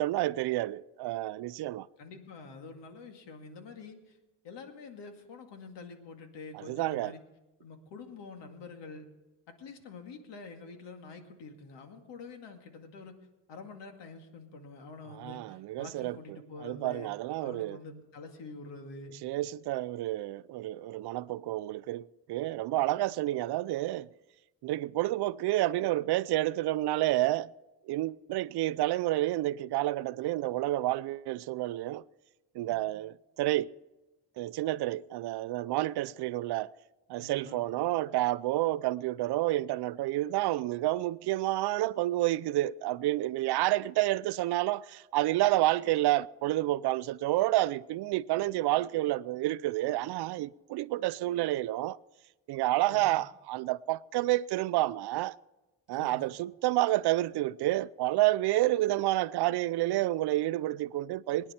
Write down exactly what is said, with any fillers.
சொன்னா அது தெரியாது. அ நிச்சயமா. கண்டிப்பா. அது ஒரு நல்ல விஷயம். இந்த மாரி எல்லாருமே இந்த ஃபோன கொஞ்சம் தள்ளி போட்டுட்டு, கொஞ்சம் இந்த அதுதாங்க. மாரி நம்ம குடும்பம், நண்பர்கள் அட்லீஸ்ட் நம்ம வீட்ல எங்க வீட்லலாம் நாய்க்குட்டி இருக்குங்க. அவன் கூடவே நான் கிட்டத்தட்ட ஒரு அரை மணி நேரம் டைம் ஸ்பெண்ட் பண்ணுவேன். அவன ஆ வந்து மிக வாக்கிங் சிறப்பு. கூட்டிட்டு அது போறது, பாருங்க. அதெல்லாம் ஒரு அவனுக்கு வந்து தல சீவி விடுறது. விசேஷத்த ஒரு ஒரு ஒரு மனப்பக்குவம் உங்களுக்கு இருக்கு. ரொம்ப அழகா சொன்னீங்க. அதாவது இன்றைக்கு பொழுதுபோக்கு அப்படின்னு ஒரு பேச்ச எடுத்துட்டோம்னாலே, இன்றைக்கு தலைமுறையிலயும், இன்றைக்கு காலகட்டத்திலயும், இந்த உலக வாழ்வியல் சூழல்லயும், இந்த திரை, அ சின்ன திரை, அத அத மானிட்டர் ஸ்கிரீன் உள்ள அ ஆமாங்க. செல்ஃபோனோ, டேபோ, கம்ப்யூட்டரோ, இன்டர்நெட்டோ இதுதான் மிக முக்கியமான பங்கு வகிக்குது அப்படின்னு இப்ப யாருகிட்ட எடுத்து சொன்னாலும், அது இல்லாத வாழ்க்கை இல்ல. பொழுதுபோக்கு அம்சத்தோட அது பின்னி பிணைஞ்சு வாழ்க்கையுள்ள இருக்குது. ஆனா, இப்படிப்பட்ட சூழ்நிலையிலும், நீங்க அழகா சரிங்க. அந்த பக்கமே திரும்பாம, அ அத சரிங்க. சுத்தமாக தவிர்த்துவிட்டு, பல வேறு விதமான காரியங்களிலே உங்களை ஈடுபடுத்திக் கொண்டு பயிற்சி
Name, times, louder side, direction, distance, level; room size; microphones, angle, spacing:
voice 1, 0.0-1.9 6.5-7.1 15.1-17.8 19.2-24.1 24.6-27.5 27.9-32.0 32.5-33.7 34.4-36.7 37.1-52.0 52.5-55.3 55.9-61.5, right 16 dB, 65° right, 0.5 m, -29 dB
voice 2, 2.0-4.2 4.4-7.2 7.6-9.1 9.5-13.2 13.5-17.1 17.4-19.1 32.7-32.9 37.2-37.7 52.9-53.2 55.9-56.2, left 4 dB, 75° left, 2.2 m, -47 dB
22.0 x 10.0 x 4.3 m
cardioid pair, 105°, 43 cm